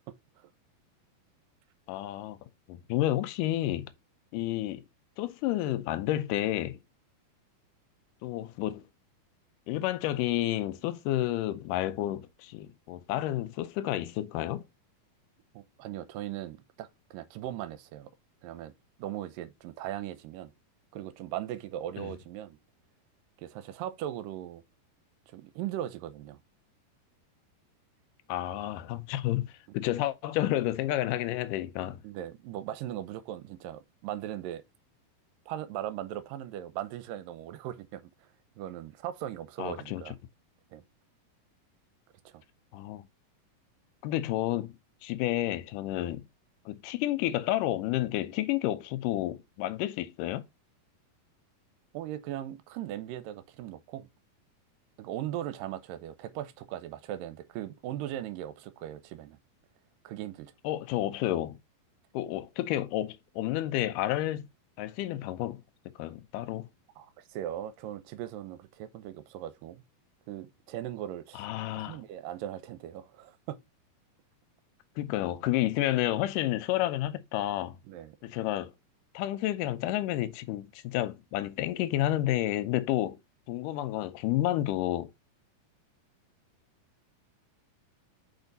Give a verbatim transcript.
아, 그러면 혹시 이 소스 만들 때 또 뭐 일반적인 소스 말고 혹시 뭐 다른 소스가 있을까요? 어, 아니요, 저희는 딱 그냥 기본만 했어요. 왜냐면 너무 이제 좀 다양해지면, 그리고 좀 만들기가 네. 어려워지면, 이게 사실 사업적으로 좀 힘들어지거든요. 아, 사업적으로, 그쵸, 사업적으로도 생각을 하긴 해야 되니까. 근데 뭐 맛있는 거 무조건 진짜 만드는데, 파는, 말 만들어 파는데 만드는 시간이 너무 오래 걸리면, 이거는 사업성이 없어 아, 그쵸, 그쵸. 버리니까. 네, 그렇죠. 아, 근데 저 집에 저는 그 튀김기가 따로 없는데 튀김기 없어도 만들 수 있어요? 어, 얘 그냥 큰 냄비에다가 기름 넣고, 그러니까 온도를 잘 맞춰야 돼요. 백팔십 도까지 맞춰야 되는데, 그 온도 재는 게 없을 거예요, 집에는. 그게 힘들죠. 어, 저 없어요. 그 어떻게 없, 없는데 알, 알 수 있는 방법 없을까요? 따로? 아, 글쎄요. 저는 집에서는 그렇게 해본 적이 없어가지고, 그, 재는 거를 하는 아, 게 안전할 텐데요. 그러니까요. 그게 있으면은 훨씬 수월하긴 하겠다. 네. 근데 제가 탕수육이랑 짜장면이 지금 진짜 많이 땡기긴 하는데, 근데 또 궁금한 건 군만두.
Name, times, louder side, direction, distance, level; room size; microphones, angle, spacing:
voice 1, 1.9-2.4 2.7-3.9 4.3-4.8 5.2-6.8 8.2-8.8 9.7-14.7 22.0-22.1 28.3-32.0 39.6-40.2 42.7-43.1 44.0-44.8 45.0-46.3 46.7-50.4 60.6-61.6 62.1-64.5 64.8-65.6 66.0-66.7 71.3-72.0 75.0-77.8 78.2-78.7 79.1-83.2 83.5-85.1, left 14 dB, 80° left, 2.0 m, -30 dB
voice 2, 15.5-18.1 18.4-18.7 19.0-20.5 20.9-22.6 23.4-24.6 25.3-26.4 32.0-34.6 35.5-38.1 38.6-40.1 40.7-40.8 42.3-42.4 51.9-54.1 55.0-59.4 60.0-60.5 67.0-69.8 70.3-71.5 71.9-73.6 77.9-78.1, right 12 dB, 80° right, 2.2 m, -39 dB
5.3 x 4.9 x 4.0 m
omnidirectional pair, 4.2 m